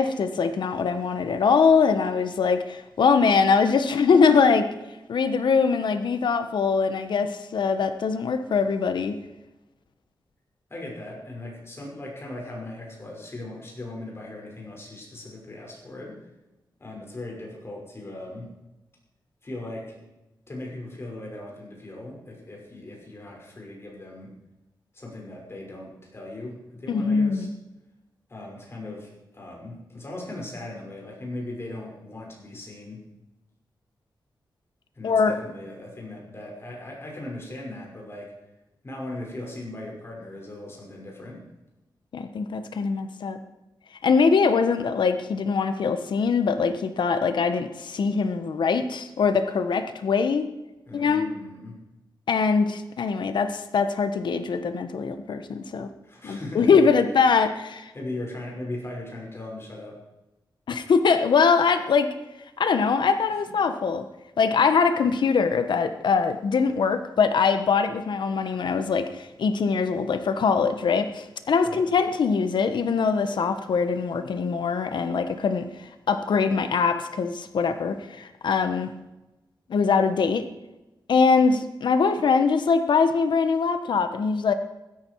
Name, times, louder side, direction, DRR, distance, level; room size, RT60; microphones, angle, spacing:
voice 1, 0.0-4.7 5.1-9.2 26.9-27.5 35.0-35.4 42.1-43.4 44.0-50.5 50.9-51.3 52.3-55.9 56.2-57.9 60.7-62.1 62.6-64.1 64.4-75.7 76.1-78.9 79.7-80.4 81.1-84.5, left 5 dB, 85° left, 9 dB, 1.3 m, -22 dB
voice 2, 10.7-16.2 16.8-18.5 19.4-20.0 20.5-24.3 24.9-27.5 28.3-33.0 34.9-38.3 38.8-41.4 50.9-51.8 56.0-56.9 57.9-60.0 71.6-71.8, left 1 dB, 35° left, -1 dB, 6.0 m, -38 dB
16.0 x 13.5 x 4.8 m, 0.99 s
wide cardioid pair, 110°, 8 cm